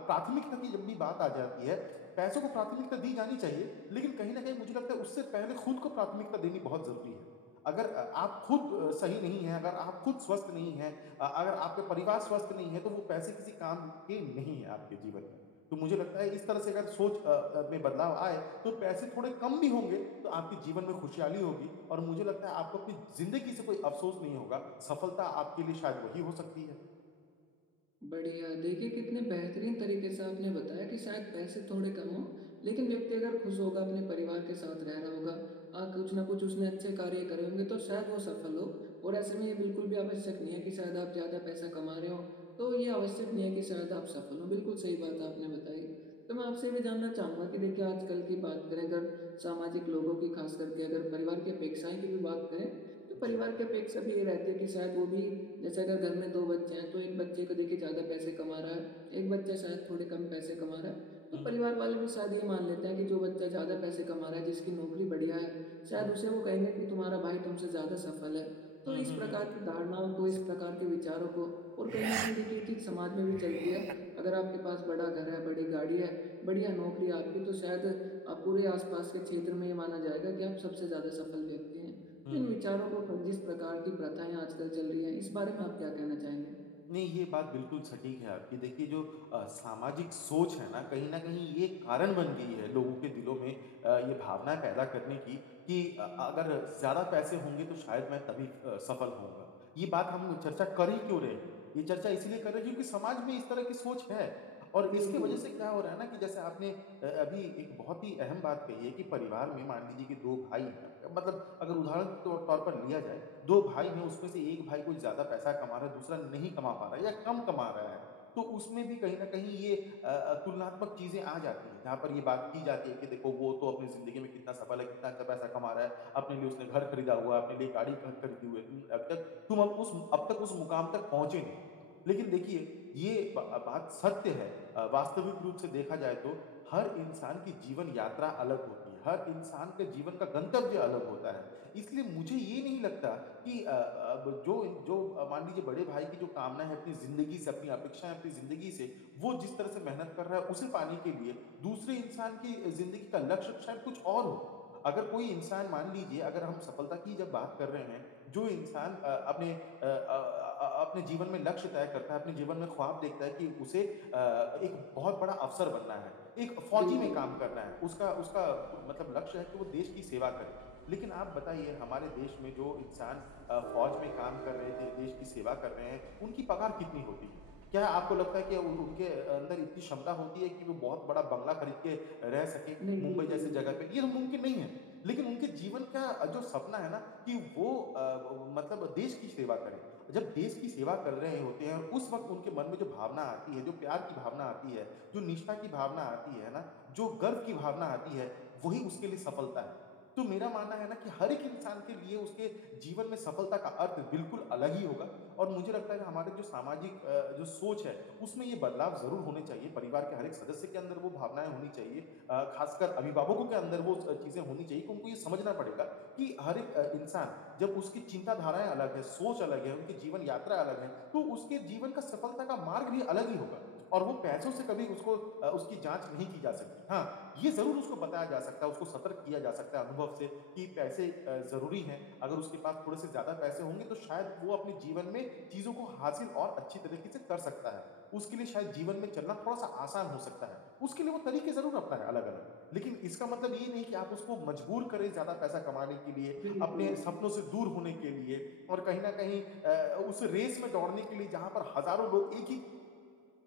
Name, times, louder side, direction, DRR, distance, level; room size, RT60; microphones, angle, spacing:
voice 1, 0.0-1.8 2.2-7.2 7.6-15.4 15.7-26.7 53.3-53.4 61.3-61.5 66.0-66.1 68.9-69.4 82.2-82.5 86.9-89.1 89.3-95.4 95.7-99.5 99.8-101.5 101.7-104.3 104.7-106.7 107.0-118.0 118.4-129.2 129.5-131.6 132.1-132.7 132.9-136.4 136.6-141.4 141.7-143.2 143.4-148.9 149.2-151.3 151.6-154.4 154.8-158.0 158.3-166.1 166.4-170.5 170.9-173.2 173.5-177.4 177.7-184.7 185.0-187.0 187.3-189.8 190.1-194.9 195.1-196.6 196.9-198.3 198.5-199.7 200.2-202.5 202.8-205.1 205.4-212.0 212.3-215.9 216.2-217.3 217.6-223.5 223.9-227.1 227.3-230.3 230.6-235.3 235.5-237.8 238.1-242.4 242.7-246.3 246.6-248.4 248.7-252.6, left 9 dB, 75° left, 4 dB, 0.8 m, -36 dB
voice 2, 28.0-32.3 32.6-35.4 35.7-38.7 39.0-42.2 42.6-45.9 46.3-49.1 49.4-52.7 53.1-58.8 59.1-61.0 61.3-65.5 65.9-68.5 68.9-71.5 71.8-73.9 74.2-76.2 76.4-78.0 78.3-82.0 82.3-86.6 104.8-105.4 166.8-167.1 182.8-183.7 246.4-246.9, equal, 10° right, 2 dB, 1.9 m, -36 dB
sound 1, 70.3-70.5 71.9-72.3 72.7-72.8 73.3-73.9, right 10 dB, 60° right, 0.8 m, -39 dB
sound 2, 167.0-179.0, right 6 dB, 85° right, 1.4 m, -50 dB
22.0 x 8.7 x 5.3 m, 2.4 s
supercardioid pair, 55°, 44 cm